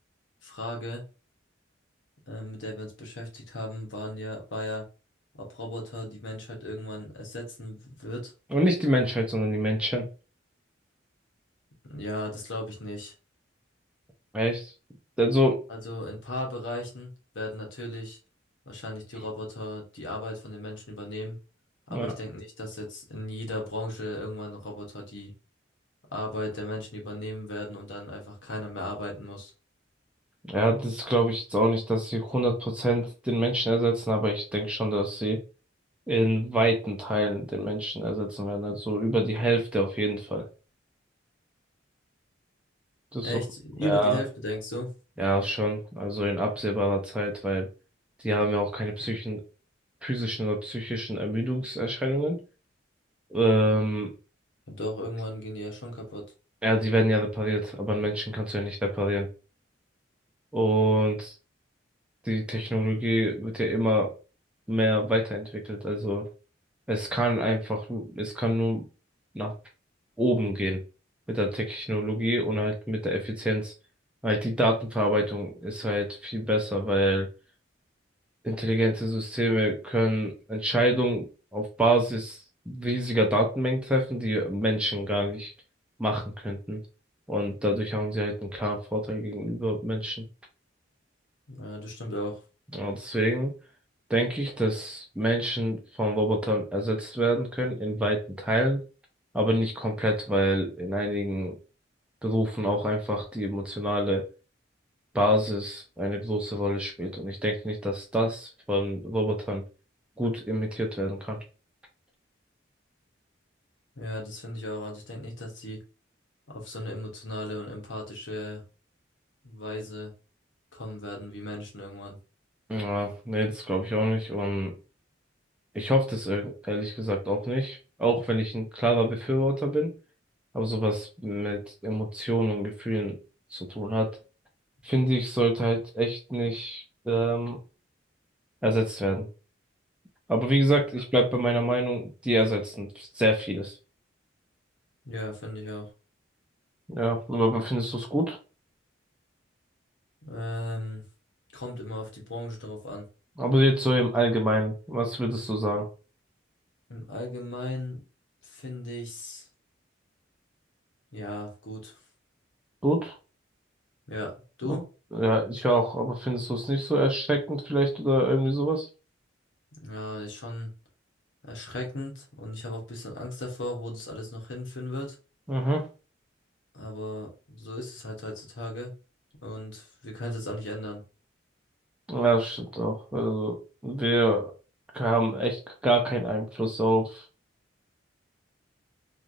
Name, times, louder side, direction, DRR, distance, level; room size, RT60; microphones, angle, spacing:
voice 1, 0.4-1.0 2.3-4.8 5.3-8.3 11.8-13.1 15.7-18.2 18.7-21.4 21.9-25.3 26.1-29.5 43.2-44.9 54.7-56.2 91.5-92.4 114.0-115.8 116.5-118.6 119.4-120.1 120.7-122.2 145.0-145.9 150.2-151.0 151.5-153.0 156.9-158.0 158.4-159.5 161.1-162.0 164.1-164.3 164.6-164.9 169.7-170.7 171.5-175.2 176.7-178.9 179.4-181.0, left 1 dB, 75° left, 0 dB, 1.0 m, -36 dB
voice 2, 8.5-10.0 14.3-14.7 15.2-15.6 21.9-22.1 30.5-35.4 36.1-40.4 43.1-43.3 43.8-44.2 45.2-47.7 48.2-49.4 50.0-52.4 53.3-54.1 56.6-59.3 60.5-61.3 62.2-64.1 64.7-66.3 66.9-68.9 69.3-69.5 70.2-70.8 71.3-73.7 74.2-77.3 78.4-82.4 82.7-85.5 86.0-86.8 87.3-90.2 92.7-93.5 94.1-98.8 99.3-101.6 102.2-104.3 105.1-109.6 110.2-111.4 122.7-124.7 125.7-129.9 130.5-133.2 133.5-134.2 134.8-137.6 138.6-139.3 140.3-143.7 146.9-148.4 153.4-155.9 162.8-163.1 164.7-164.8 165.1-168.9 175.5-175.9 182.1-183.6 183.8-184.5 184.9-187.2, right 1 dB, 5° right, 1 dB, 0.5 m, -26 dB
3.2 x 2.5 x 2.5 m, 0.33 s
head